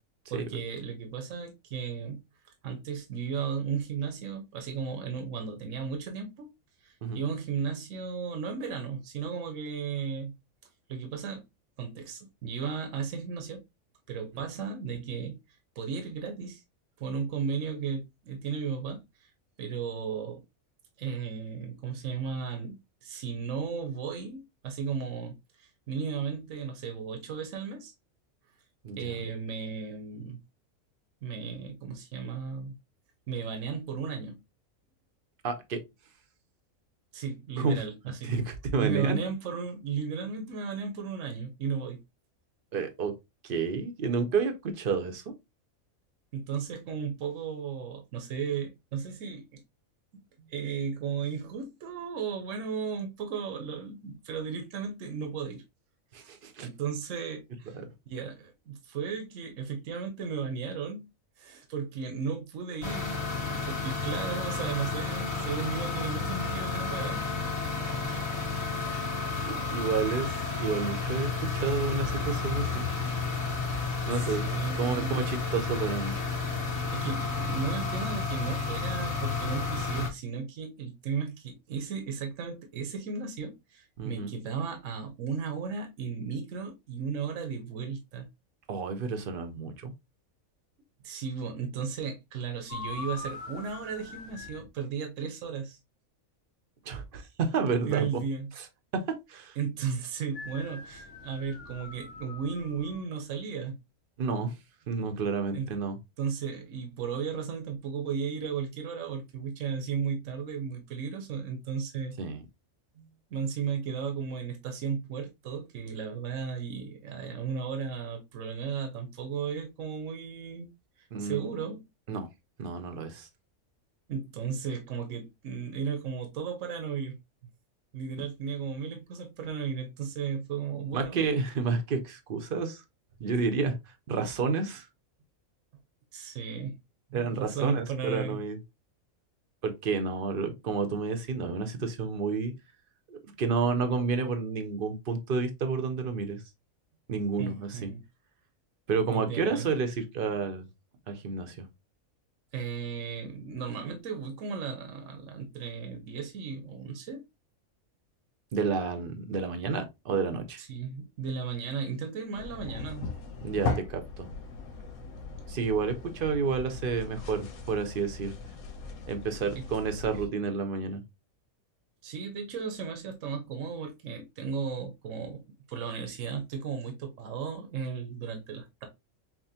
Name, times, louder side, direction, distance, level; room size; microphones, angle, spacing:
voice 1, 0.3-2.2 2.6-6.5 6.8-10.3 10.9-11.4 11.8-13.6 14.1-15.4 15.8-16.6 17.0-19.3 19.6-20.4 21.0-27.9 29.0-30.4 31.2-32.8 33.3-34.4 37.1-38.3 38.8-42.0 46.3-49.6 50.5-55.6 56.2-57.8 58.1-61.1 61.4-63.2 63.4-67.3 74.1-75.3 76.9-88.3 91.0-95.8 97.8-98.5 99.6-103.8 105.5-105.7 106.2-112.2 113.3-120.7 121.2-121.8 124.1-127.2 127.9-131.2 136.1-136.8 137.1-138.4 147.4-148.0 149.1-149.7 152.5-157.2 160.6-163.1 169.6-169.7 170.4-170.5 172.0-175.4 175.7-178.9, right 6 dB, 65° right, 1.2 m, -35 dB
voice 2, 35.4-35.8 37.6-37.8 38.2-39.2 42.7-43.1 43.4-45.3 56.1-56.7 57.7-57.9 63.5-63.7 69.3-71.3 71.6-72.9 74.1-74.5 74.8-76.2 84.0-84.3 88.7-89.9 96.9-98.1 98.9-99.6 104.2-104.5 104.9-106.0 112.2-112.4 121.1-121.4 122.1-122.3 122.6-123.3 130.9-132.8 133.2-133.8 134.1-134.9 137.1-138.6 139.6-142.5 143.1-146.4 147.1-147.9 148.9-150.7 151.1-151.7 158.5-160.6 163.4-164.3 165.5-168.3 169.1-171.0, right 5 dB, 50° right, 0.8 m, -30 dB
sound 1, 62.8-80.1, left 4 dB, 30° left, 1.3 m, -31 dB
sound 2, 92.7-94.7 100.3-103.0, left 4 dB, 65° left, 1.0 m, -42 dB
sound 3, 162.4-170.3, left 4 dB, 90° left, 1.2 m, -38 dB
5.9 x 2.1 x 2.8 m
omnidirectional pair, 1.5 m